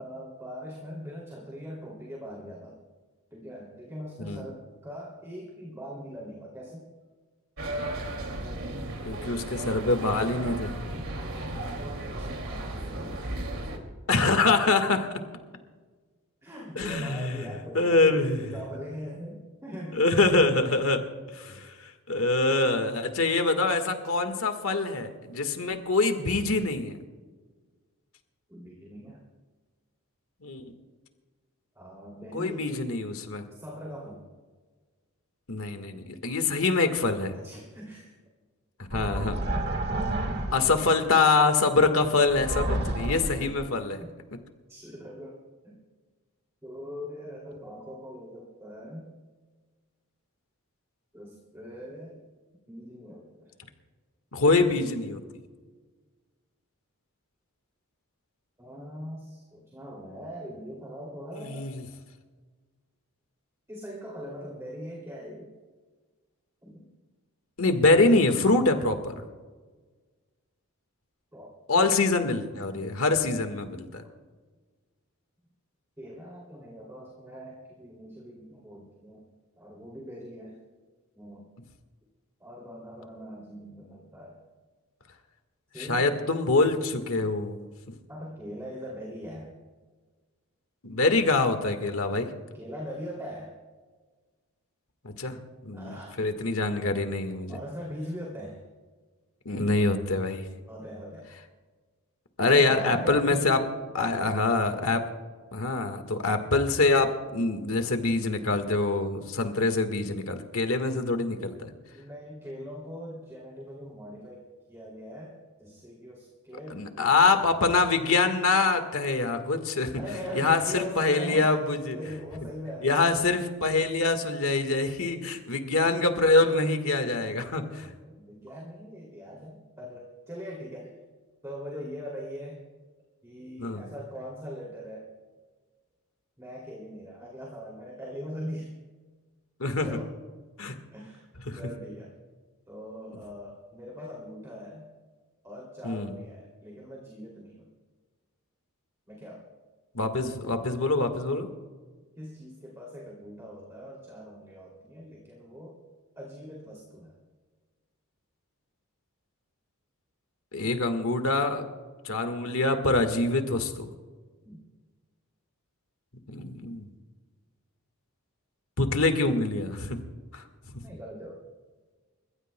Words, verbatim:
बारिश में बिना छतरी या टोपी के बाहर गया था। ठीक है, लेकिन उसके सर हम्म। का एक भी बाल गीला नहीं हुआ। कैसे? क्योंकि उसके सर पे बाल ही नहीं थे। यार यार, कुछ तो अरे। सही जवाब नहीं है। अच्छा ये बताओ, ऐसा कौन सा फल है जिसमें कोई बीज ही नहीं है? कोई बीज नहीं है। हम्म। आ, कोई बेंगन। बीज नहीं है उसमें। सफर का फल। नहीं नहीं नहीं, ये सही में एक फल है। अच्छा। हाँ हाँ। असफलता, सब्र का फल, ऐसा कुछ नहीं, ये सही में फल है। चलो, तो यार ऐसा कौन सा फल हो सकता है जिस पे बीज नहीं होता है? कोई बीज नहीं होती। हाँ, सोचना होगा यार, ये सवाल थोड़ा किस टाइप का फल है, मतलब बेरी है क्या है ये? नहीं, बेरी नहीं है, फ्रूट है प्रॉपर। ऑल सीजन मिलता है, और ये हर सीजन में मिलता है। केला तो नहीं होता उसमें, क्योंकि इनिशियली वो होती है और वो भी बेरी है। हम्म, और कौन सा फल मैं चीज हो सकता है? सेब। शायद तुम बोल चुके हो। हाँ तो केला इज अ बेरी है। बेरी कहाँ होता है केला भाई? केला बेरी होता है। अच्छा, हम्म, हाँ, फिर इतनी जानकारी नहीं है मुझे। और उसमें बीज भी होते हैं। नहीं होते भाई। होते हैं होते हैं। अरे यार, एप्पल एप्पल में में बीज से भी। आप आ, हाँ एप हाँ, तो एप्पल से आप हम्म, जैसे बीज निकालते हो, संतरे से बीज निकालते, केले में से थोड़ी निकलता है। नहीं, केलों को जेनेटिकली मॉडिफाई किया गया है जिससे कि उसके बीज। आप अपना विज्ञान ना कहे यहाँ कुछ। अरे मैंने यहाँ देख लिया सिर्फ उसमें, पहेलियां बुझ वो वो सही में है, वो यहाँ सही में है। सिर्फ पहेलियां सुलझाई जाएगी। विज्ञान का प्रयोग नहीं किया जाएगा। विज्ञान नहीं है, ये इतिहास है। पर चलिए ठीक है, तो मुझे ये बताइए कि हाँ। ऐसा कौन सा लेटर है। मैं खेल ही नहीं रहा, अगला सवाल मैंने पहले ही बोल दिया। तो चलो ठीक है, तो अ, मेरे पास अंगूठा है और चार हम्म। उंगलियां हैं लेकिन मैं जीवित नहीं हूँ। मैं क्या हूँ? वापस वापस बोलो, वापस बोलो। किस चीज के पास एक अंगूठा होता है और चार उंगलियां होती हैं लेकिन वो अजीवित वस्तु है? एक अंगूठा, चार उंगलियां पर अजीवित वस्तु। हम्म, पुतले की उंगलियां। नहीं, गलत जवाब।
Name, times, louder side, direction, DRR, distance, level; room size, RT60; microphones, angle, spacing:
voice 1, 0.0-2.8 3.3-6.9 12.2-13.3 16.4-20.0 28.5-29.2 31.7-32.9 33.5-34.3 37.3-38.1 40.3-40.9 43.3-43.6 44.0-44.1 44.7-45.8 46.6-49.1 51.1-52.2 52.7-53.5 58.6-61.7 63.7-65.5 66.6-66.9 71.3-71.9 76.0-79.2 79.6-80.5 81.1-81.5 82.4-84.4 85.7-86.1 88.1-89.5 92.5-93.5 95.7-96.2 97.5-98.6 100.7-101.3 102.5-104.5 111.9-117.6 119.9-123.0 128.2-131.0 131.4-132.6 133.2-135.1 136.4-138.7 139.8-140.2 140.9-141.2 141.5-142.1 142.7-144.8 145.4-147.7 149.1-149.5 152.2-155.8 156.2-157.2 164.4-164.6 170.8-171.4, equal, 10° right, -3 dB, 2.6 m, -41 dB
sound 1, 7.6-13.8, right 1 dB, 65° right, 2.4 m, -35 dB
voice 2, 9.0-10.7 14.1-15.2 16.7-17.5 17.7-18.5 19.9-21.0 21.3-27.0 30.4-30.7 32.3-33.4 35.5-37.3 38.9-39.4 40.5-44.0 54.3-55.2 61.3-61.8 67.6-69.1 71.7-74.0 85.8-87.6 90.8-92.3 95.0-95.4 95.6-97.5 99.4-100.4 102.4-103.6 103.9-105.0 105.5-111.7 116.7-119.9 120.3-122.0 122.8-127.9 133.6-133.8 139.6-139.9 140.6-140.7 141.5-141.6 145.8-146.1 149.9-151.5 160.5-161.6 162.0-163.9 166.3-166.9 168.8-170.0 170.3-170.4, left 3 dB, 70° left, 6 dB, 1.5 m, -25 dB
sound 2, 38.9-40.9 42.3-43.7, right 1 dB, 45° right, 1.9 m, -30 dB
30.0 x 15.5 x 2.2 m, 1.4 s
head